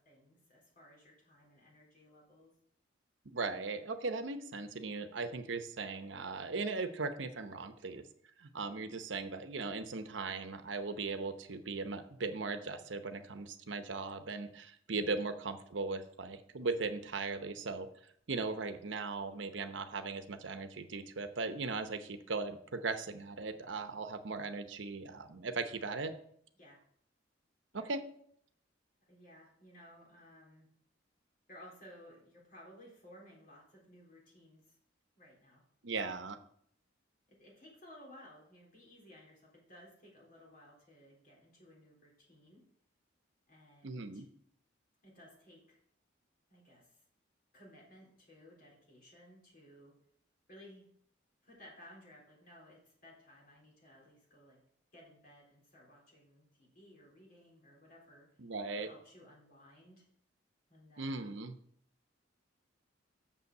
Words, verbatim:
things as far as your time and energy levels. Right. Okay, that makes sense. And you, I think you're saying, uh, and uh, correct me if I'm wrong, please. Um, you're just saying that, you know, in some time I will be able to be a mu- bit more adjusted when it comes to my job and be a bit more comfortable with like with it entirely. So, you know, right now maybe I'm not having as much energy due to it, but you know, as I keep going progressing at it, uh, I'll have more energy um, if I keep at it. Yeah. Okay. Yeah, you know, um, you're also you're probably forming lots of new routines right now. Yeah. It, it takes a little while. You know, be easy on yourself. It does take a little while to get into a new routine, and Hmm. it does take, I guess, commitment to dedication to really put that boundary up. Like, no, it's bedtime. I need to at least go like get in bed and start watching T V or reading or whatever Right. helps you unwind. And then, um, Hmm.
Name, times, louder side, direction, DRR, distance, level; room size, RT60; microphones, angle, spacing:
voice 1, 0.0-2.5 26.6-26.8 27.7-27.9 29.1-30.7 31.5-34.8 35.2-35.6 37.3-42.6 43.5-44.2 45.0-45.8 46.5-47.0 47.5-49.9 50.5-50.9 51.4-54.6 54.9-58.3 58.7-60.0 60.7-61.5, equal, 45° left, -3 dB, 3.7 m, -58 dB
voice 2, 3.3-8.0 8.4-17.9 18.3-26.2 27.7-28.0 35.8-36.4 43.8-44.3 58.4-58.9 61.0-61.6, right 3 dB, 70° right, 9 dB, 0.8 m, -38 dB
7.0 x 5.6 x 6.6 m, 0.65 s
head